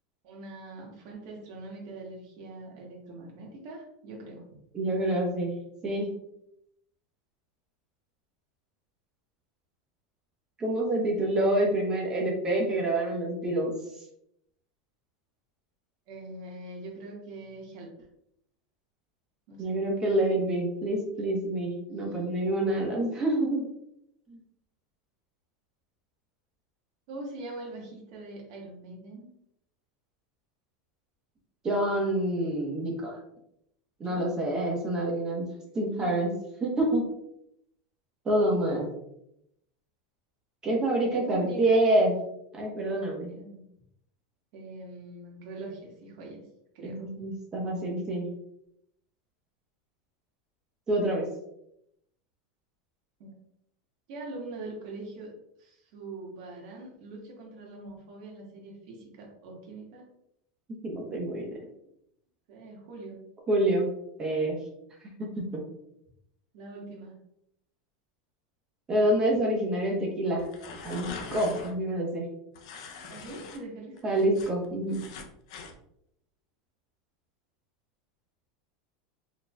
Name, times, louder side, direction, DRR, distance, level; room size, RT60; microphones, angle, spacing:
voice 1, 0.2-4.6 16.1-17.9 19.5-19.8 21.9-22.3 27.1-29.3 34.0-34.3 36.0-36.2 41.1-41.8 42.9-43.6 44.5-46.5 46.7-47.1 53.2-53.4 54.1-55.3 55.6-60.1 62.5-63.2 66.5-67.1 73.1-74.1, right 2 dB, 60° right, -2 dB, 1.4 m, -43 dB
voice 2, 4.7-5.5 5.8-6.1 10.6-13.7 19.6-23.7 24.3-24.4 31.6-33.2 34.0-35.5 35.7-36.3 36.6-37.0 38.2-38.9 40.6-42.1 42.5-43.3 46.8-48.3 50.9-51.2 60.8-61.6 63.5-63.9 64.2-64.6 65.2-65.6 68.9-70.4 70.7-72.3 74.0-75.0, right 1 dB, 20° right, -1 dB, 1.1 m, -27 dB
Bedroom Ripping Paper Close Persp, 70.4-71.7 72.6-73.6 74.0-75.7, left 5 dB, 70° left, 0.6 m, -42 dB
4.3 x 3.0 x 2.3 m, 0.77 s
supercardioid pair, 150°, 3 cm